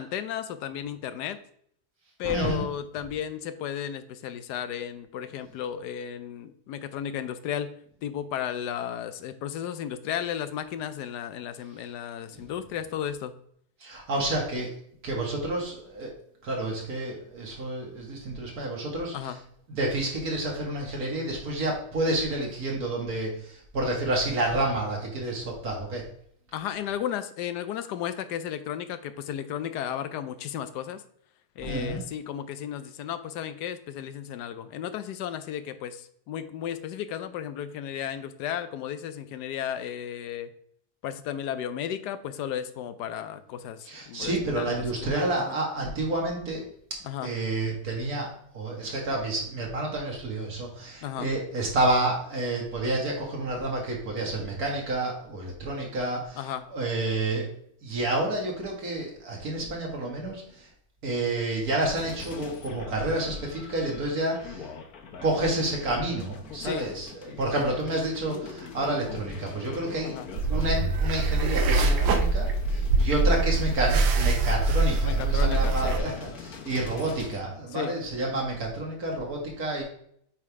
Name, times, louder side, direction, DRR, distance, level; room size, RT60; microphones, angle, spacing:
voice 1, 0.0-1.4 2.2-7.7 8.0-13.3 19.1-19.4 26.5-31.0 31.6-40.5 41.0-44.7 45.0-45.1 45.4-45.6 47.0-47.3 51.0-51.3 56.4-56.7 66.6-66.9 70.0-70.3 75.0-76.0 77.7-78.0, left 9 dB, 85° left, 11 dB, 1.2 m, -34 dB
voice 2, 2.2-2.7 12.3-12.5 13.8-14.7 15.0-16.1 16.4-19.3 19.7-26.0 31.6-32.0 43.9-46.7 47.2-48.3 48.5-57.5 57.8-60.7 61.0-64.7 65.2-70.2 70.5-79.8, right 2 dB, 65° right, -1 dB, 2.2 m, -29 dB
Homey with Gunfire, 62.0-77.4, left 5 dB, 65° left, 1.4 m, -43 dB
sound 1, 70.3-76.0, right 3 dB, 80° right, 1.2 m, -23 dB
7.4 x 3.6 x 4.7 m, 0.65 s
omnidirectional pair, 1.7 m